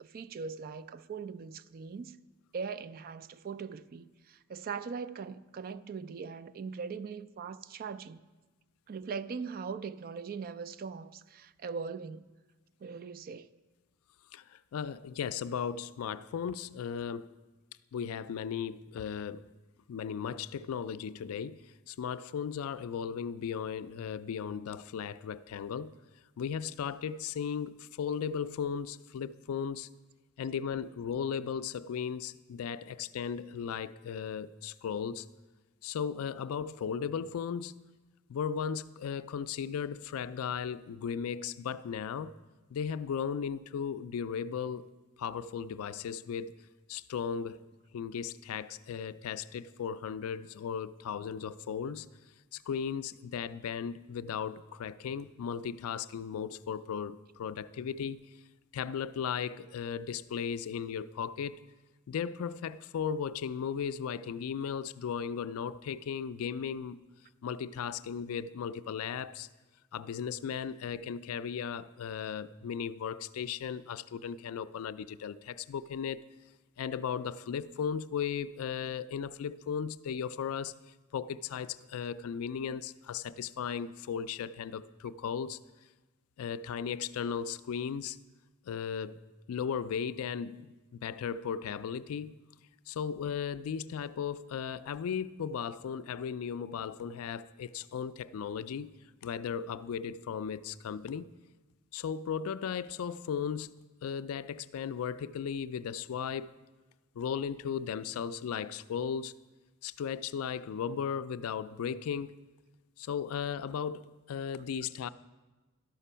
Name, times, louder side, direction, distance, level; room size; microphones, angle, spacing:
voice 1, 0.0-2.2 2.5-8.2 8.9-12.3 12.8-13.5, right 5 dB, 40° right, 0.3 m, -40 dB
voice 2, 14.3-17.3 17.9-19.5 19.9-25.9 26.4-29.9 30.4-35.3 35.8-37.7 38.3-42.3 42.7-44.9 45.2-46.5 46.9-47.6 47.9-52.1 52.5-58.4 58.7-61.6 62.1-67.0 67.4-69.5 69.9-76.2 76.8-85.6 86.4-88.2 88.6-89.2 89.5-92.3 92.9-98.9 99.2-101.3 101.9-103.7 104.0-106.5 107.2-109.3 109.8-112.4 113.0-115.1, left 7 dB, 70° left, 0.3 m, -36 dB
12.0 x 6.0 x 5.5 m
head